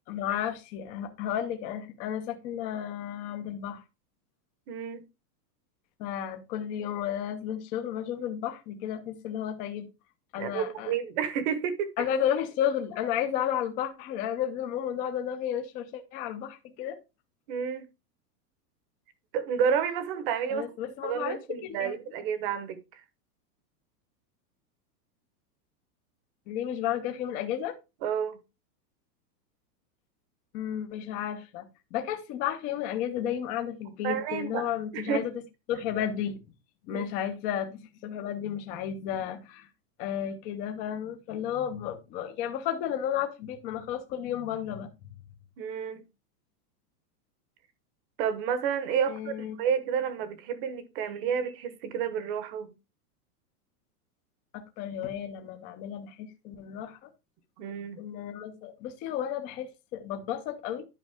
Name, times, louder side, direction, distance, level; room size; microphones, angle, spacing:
voice 1, 0.1-3.8 6.0-9.9 10.3-10.9 12.0-17.0 20.5-22.0 26.5-27.7 30.5-35.3 35.7-36.4 36.8-39.7 40.0-44.9 49.1-49.6 54.5-57.1 58.0-60.8, left 10 dB, 15° left, 0.5 m, -33 dB
voice 2, 4.7-5.1 10.4-11.9 17.5-17.9 19.3-20.7 21.0-22.8 28.0-28.4 34.0-34.7 34.9-35.2 36.9-37.0 45.6-46.0 48.2-52.7 57.6-58.0, right 7 dB, 35° right, 1.0 m, -30 dB
10.5 x 5.2 x 3.5 m
supercardioid pair, 170°, 48 cm